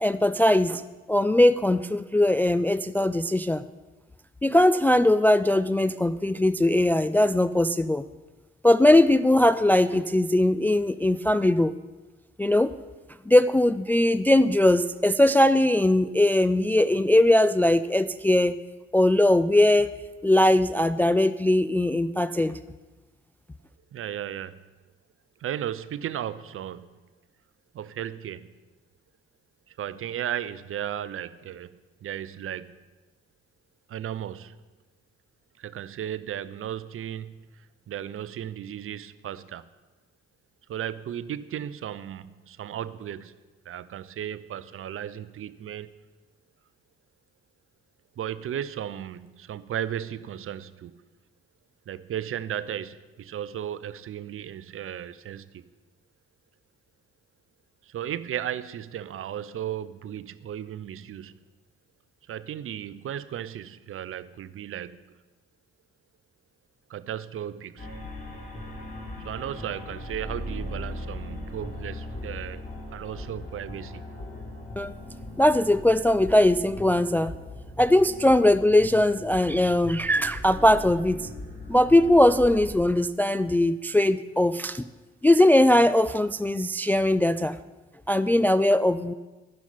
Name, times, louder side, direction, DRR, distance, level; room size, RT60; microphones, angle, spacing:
voice 1, 0.0-0.8 1.1-3.6 4.4-8.0 8.6-11.7 12.4-12.7 13.3-18.5 18.9-19.9 20.2-22.6 74.8-74.9 75.4-77.3 77.8-81.2 81.7-84.8 85.2-87.6 88.1-89.1, left 1 dB, 5° left, 14 dB, 0.3 m, -20 dB
voice 2, 23.9-24.6 25.4-26.9 27.7-28.5 29.7-31.7 32.0-32.8 33.9-34.6 35.6-39.6 40.7-43.4 43.6-45.9 48.2-50.9 51.9-55.6 57.8-61.4 62.3-65.0 66.9-67.9 69.2-72.6 72.9-74.0, right 10 dB, 45° right, 16 dB, 0.7 m, -35 dB
sound 1, 67.8-82.8, left 1 dB, 30° left, 4.4 m, -39 dB
11.5 x 11.5 x 4.2 m, 1.2 s
figure-of-eight pair, 45°, 31 cm